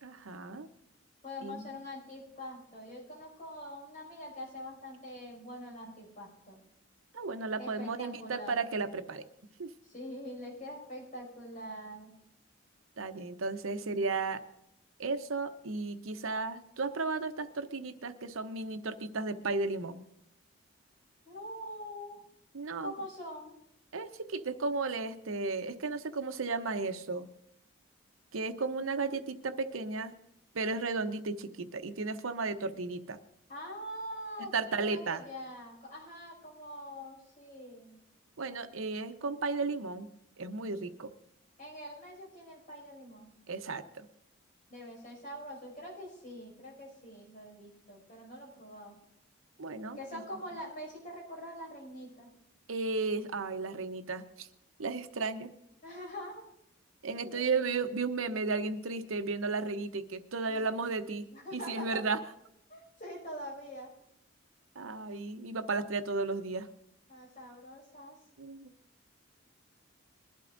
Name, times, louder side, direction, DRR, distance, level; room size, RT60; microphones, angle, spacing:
voice 1, 0.0-0.7 1.4-1.7 7.1-9.2 9.6-9.7 13.0-14.4 15.0-20.0 22.5-22.9 23.9-27.3 28.3-30.1 30.5-33.2 34.5-35.2 38.4-40.1 40.4-41.1 43.5-44.1 49.6-50.2 52.7-54.5 54.8-55.5 57.0-61.3 61.5-62.2 64.8-66.7 68.4-68.7, right 3 dB, 90° right, 9 dB, 0.9 m, -34 dB
voice 2, 1.2-6.6 7.6-8.7 9.8-12.1 21.2-22.2 22.8-23.5 33.5-38.0 41.6-43.4 44.7-49.0 50.0-52.3 55.8-56.4 57.2-57.5 60.4-60.6 61.3-62.0 62.7-63.9 67.1-68.2, equal, 40° left, -3 dB, 5.7 m, -44 dB
21.5 x 12.0 x 2.6 m, 0.80 s
head